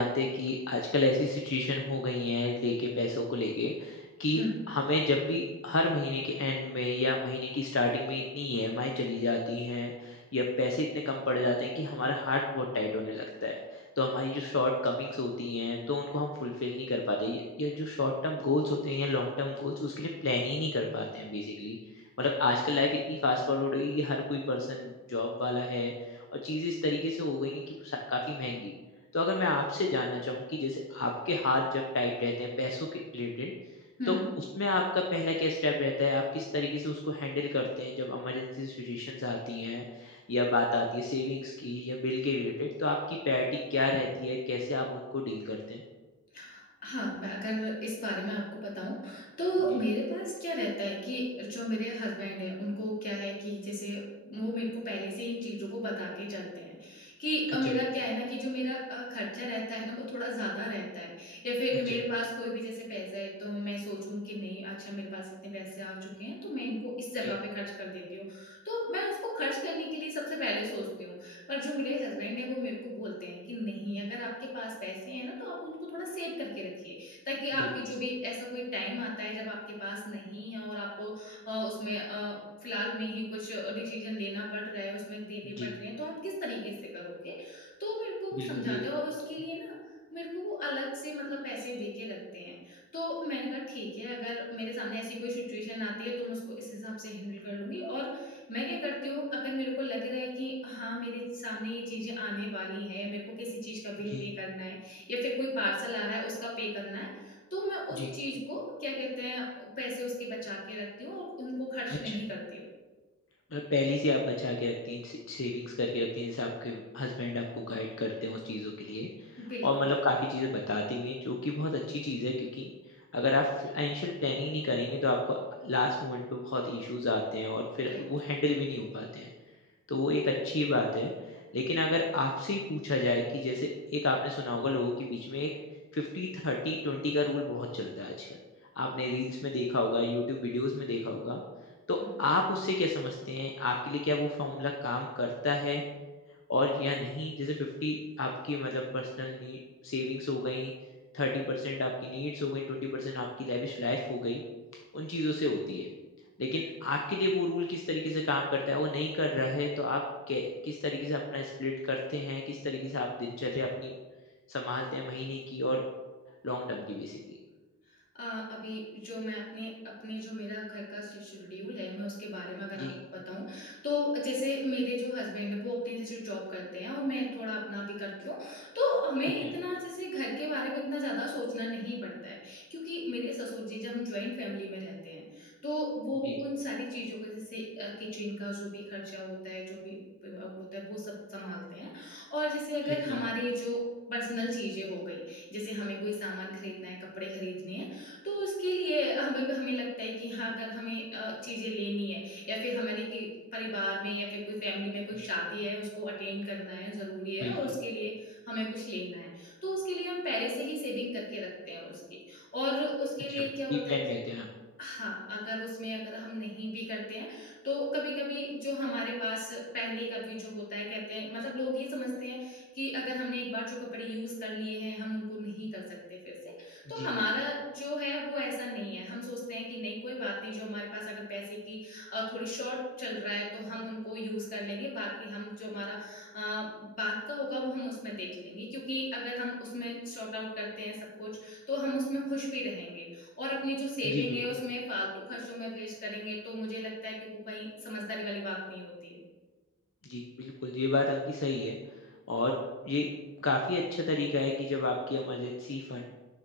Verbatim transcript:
बात है कि आजकल ऐसी सिचुएशन हो गई है लेके पैसों को लेके कि हुँ, हमें जब भी हर महीने के एंड में या महीने की स्टार्टिंग में इतनी ई एम आई चली जाती हैं या पैसे इतने कम पड़ जाते हैं कि हमारा हार्ट बहुत टाइट होने लगता है। तो हमारी जो शॉर्ट कमिंग्स होती हैं तो उनको हम फुलफिल नहीं कर पाते, य- या जो शॉर्ट टर्म गोल्स होते हैं या लॉन्ग टर्म गोल्स उसके लिए प्लान ही नहीं कर पाते हैं बेसिकली। मतलब आजकल लाइफ इतनी फास्ट फॉरवर्ड हो गई कि हर कोई पर्सन जॉब वाला है और चीज़ें इस तरीके से हो गई हैं कि सा- काफ़ी महंगी। तो अगर मैं आपसे जानना चाहूँ कि जैसे आपके हाथ जब टाइट रहते हैं पैसों के रिलेटेड, तो हुँ। उसमें आपका पहला क्या स्टेप रहता है? आप किस तरीके से उसको हैंडल करते हैं जब इमरजेंसी सिचुएशंस आती हैं या बात आती है सेविंग्स की या बिल के रिलेटेड? तो आपकी प्रायोरिटी क्या रहती है? कैसे आप उनको डील करते हैं? हाँ, मैं अगर इस बारे में आपको बताऊँ, तो जी। मेरे पास क्या रहता है कि जो मेरे हस्बैंड हैं, उनको क्या है कि जैसे वो मेरे को पहले से ही चीज़ों को बता के चलते हैं कि अ, अच्छा। मेरा क्या है ना कि जो मेरा अ, खर्चा रहता है ना, वो थोड़ा ज़्यादा रहता है या फिर अच्छा। मेरे पास कोई भी जैसे पैसा है, तो मैं सोचूँ कि नहीं, अच्छा मेरे पास इतने पैसे आ चुके हैं, तो मैं इनको इस जगह जी। पे खर्च कर देती हूँ। तो मैं उसको खर्च करने के लिए सबसे पहले सोचती हूँ। पर जो मेरे हस्बैंड हैं वो मेरे को बोलते हैं कि नहीं, अगर आपके पास पैसे हैं ना तो आप उनको थोड़ा सेव करके रखिए, ताकि आपकी बिल्कुल जो सही। भी ऐसा कोई टाइम आता है जब आपके पास नहीं है और आपको अ, उसमें अ, फिलहाल में ही कुछ डिसीजन लेना पड़ रहा है, उसमें देने पड़ जी। रहे हैं, तो आप किस तरीके से करोगे। तो मेरे को वो बिल्कुल समझाते हैं और उसके लिए ना मेरे को वो अलग से मतलब पैसे दे के रखते हैं। तो मैंने कहा ठीक है, अगर मेरे सामने ऐसी कोई सिचुएशन आती है तो मैं उसको इस हिसाब से हैंडल कर लूंगी। और मैं क्या करती हूँ, अगर मेरे को लग रहा है कि हाँ, मेरे सामने ये चीज़ें आने वाली हैं या मेरे को किसी चीज़ का बिल जी। पे करना है या फिर कोई पार्सल आ रहा है उसका पे करना है, तो मैं उस जी। चीज़ को क्या कहते हैं, पैसे उसके बचा के रखती हूँ और उनको खर्च अच्छा। नहीं करती हूँ। मतलब पहले से आप बचा के रखती हैं, से सेविंग्स करके रखती हैं, जैसे आपके हस्बैंड आपको गाइड करते हैं उस चीज़ों के लिए और बिल्कुल। मतलब काफ़ी चीज़ें बताते भी हैं, जो कि बहुत अच्छी चीज़ है, क्योंकि अगर आप फाइनेंशियल प्लानिंग नहीं करेंगे तो आपको लास्ट मोमेंट पे बहुत इश्यूज़ आते हैं और फिर वो राइट। हैंडल भी नहीं हो पाते हैं। तो वो एक अच्छी बात है। लेकिन अगर आपसे ही पूछा जाए कि जैसे एक आपने सुना होगा लोगों के बीच में एक फ़िफ़्टी थर्टी ट्वेंटी का रूल बहुत चलता है आजकल। आपने रील्स में देखा होगा, यूट्यूब वीडियोज़ में देखा होगा। तो हुँ। आप उससे क्या समझते हैं? आपके लिए क्या वो फ़ॉर्मूला काम करता है और या नहीं? जैसे फ़िफ़्टी आपकी मतलब पर्सनल नी सेविंग्स हो गई, थर्टी परसेंट आपकी नीड्स हो गई, ट्वेंटी परसेंट आपकी लेविश लाइफ़ हो गई, उन चीज़ों से होती है। लेकिन आपके लिए वो रूल किस तरीके से काम करता है? वो नहीं कर रहा है तो आप कै किस तरीके से अपना स्प्लिट करते हैं? किस तरीके से आप दिनचर्या अपनी सँभालते हैं महीने की और लॉन्ग टर्म की बेसिकली? अ, अभी जो मैं अपने अपने जो मेरा घर का शे शेड्यूल है, मैं उसके बारे में अगर जी। आपको बताऊँ, तो जैसे मेरे जो हस्बैंड हैं, वो अपनी जैसे जॉब करते हैं और मैं थोड़ा अपना भी करती हूँ। तो हमें अच्छा। इतना जैसे घर के बारे में इतना ज़्यादा सोचना नहीं पड़ता है, क्योंकि मेरे ससुर जी, जब हम जॉइंट फैमिली में रहते हैं, तो वो जी। उन सारी चीज़ों को जैसे अ, किचन का जो भी खर्चा होता है, जो भी प होता है, वो सब सँभालते हैं। और जैसे अगर अच्छा। हमारी जो पर्सनल चीज़ें हो गई, जैसे हमें कोई सामान खरीदना है, कपड़े खरीदने हैं, तो उसके लिए हमें हमें लगता है कि हाँ, अगर हमें अ, चीज़ें लेनी है या फिर हमारे कि परिवार में या फिर कोई फैमिली में कोई शादी है, उसको अटेंड करना है, ज़रूरी है और बिल्कुल। उसके लिए हमें कुछ लेना है, तो उसके लिए हम पहले से ही सेविंग करके रखते हैं उसकी। और उसके अच्छा, लिए क्या होता है प्री-प्लान कि रहते हैं आप। हाँ, अगर उसमें अगर हम नहीं भी करते हैं, तो कभी-कभी जो हमारे पास पहले का भी जो होता है, कहते हैं मतलब लोग ये समझते हैं कि अगर हमने एक बार जो कपड़े यूज़ कर लिए हैं, हम उनको नहीं कर सकते फिर से। तो जी। हमारा जो है वो ऐसा नहीं है। हम सोचते हैं कि नहीं, कोई बात नहीं, जो हमारे पास अगर पैसे की अ, थोड़ी शॉर्ट चल रहा है तो हम उनको यूज़ कर लेंगे, बाकी हम जो हमारा अ, बात का होगा वो हम उसमें देख लेंगे, क्योंकि अगर हम उसमें सॉर्ट आउट करते हैं सब कुछ, तो हम उसमें खुश भी रहेंगे। और अपनी जो जी, सेविंग है बिल्कुल। उसमें फालतू खर्चों में वेस्ट करेंगे, तो मुझे लगता है कि वो कहीं समझदारी वाली बात नहीं होती है। जी, बिल्कुल, ये बात आपकी सही है और ये काफ़ी अच्छा तरीका है कि जब आपकी इमरजेंसी फंड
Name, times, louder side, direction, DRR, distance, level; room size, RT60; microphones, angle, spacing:
voice 1, 0.0-4.4 4.7-28.7 29.1-33.8 34.1-45.8 49.7-49.8 57.6-57.7 67.2-67.3 77.6-77.7 85.4-85.7 88.4-88.8 104.1-104.2 108.0-108.1 111.9-112.2 113.5-129.3 129.9-135.5 135.9-138.4 138.8-141.4 141.9-145.8 146.5-149.6 149.8-150.7 151.1-154.4 154.9-155.9 156.4-163.9 164.5-165.8 166.4-167.2 172.8-173.0 179.4-179.5 186.2-186.4 193.1-193.2 207.4-207.7 213.7-214.5 227.0-227.1 244.0-244.4 250.0-252.6 252.9-253.1 253.4-256.0, left 2 dB, 60° left, 2 dB, 0.9 m, -31 dB
voice 2, 46.3-112.6 119.4-119.7 127.9-128.0 142.0-142.2 168.2-214.0 214.8-225.8 226.1-249.2, left 1 dB, 40° left, -4 dB, 3.4 m, -35 dB
9.8 x 6.6 x 6.3 m, 1.2 s
head